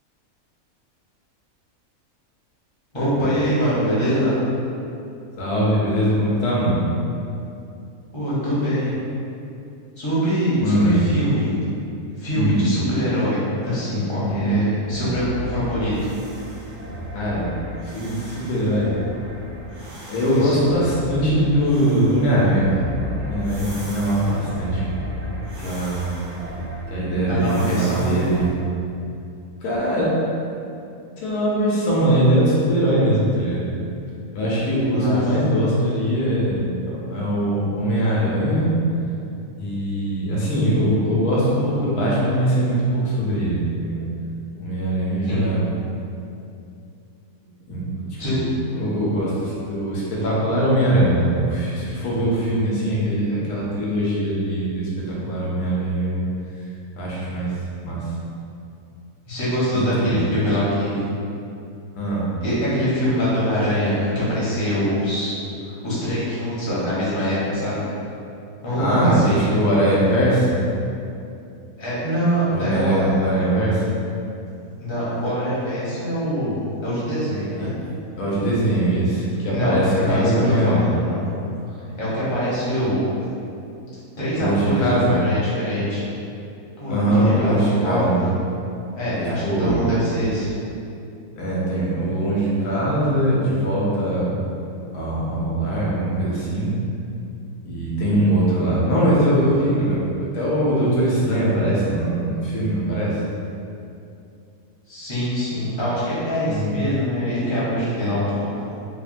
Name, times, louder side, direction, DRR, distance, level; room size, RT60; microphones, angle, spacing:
voice 1, 2.9-4.3 8.1-8.9 10.0-11.5 12.2-16.1 20.3-20.6 27.3-28.0 34.9-35.2 45.2-45.5 48.2-48.4 59.3-61.1 62.4-65.3 65.6-67.8 68.6-69.6 71.8-73.3 74.8-77.7 79.5-81.3 81.6-83.1 84.2-86.0 86.8-87.6 87.8-88.2 89.0-90.5 104.9-108.8, equal, 30° left, -10 dB, 0.6 m, -23 dB
voice 2, 5.4-6.8 10.6-11.0 12.3-12.7 14.2-14.5 17.1-17.5 17.9-18.9 20.1-25.0 25.6-26.2 26.9-28.6 29.6-30.1 31.2-33.7 34.3-38.7 39.6-44.0 44.6-45.7 47.7-56.2 57.0-58.1 59.7-60.2 62.0-62.3 68.8-70.6 72.5-73.8 77.6-77.7 78.2-80.9 84.4-85.2 86.9-88.2 89.2-89.7 91.4-94.4 94.7-96.7 97.6-103.2 106.5-106.8, right 1 dB, 90° left, -6 dB, 1.3 m, -21 dB
sound 1, 14.9-28.5, left 1 dB, 90° right, 1.1 m, -35 dB
3.3 x 2.1 x 2.5 m, 2.6 s
omnidirectional pair, 1.6 m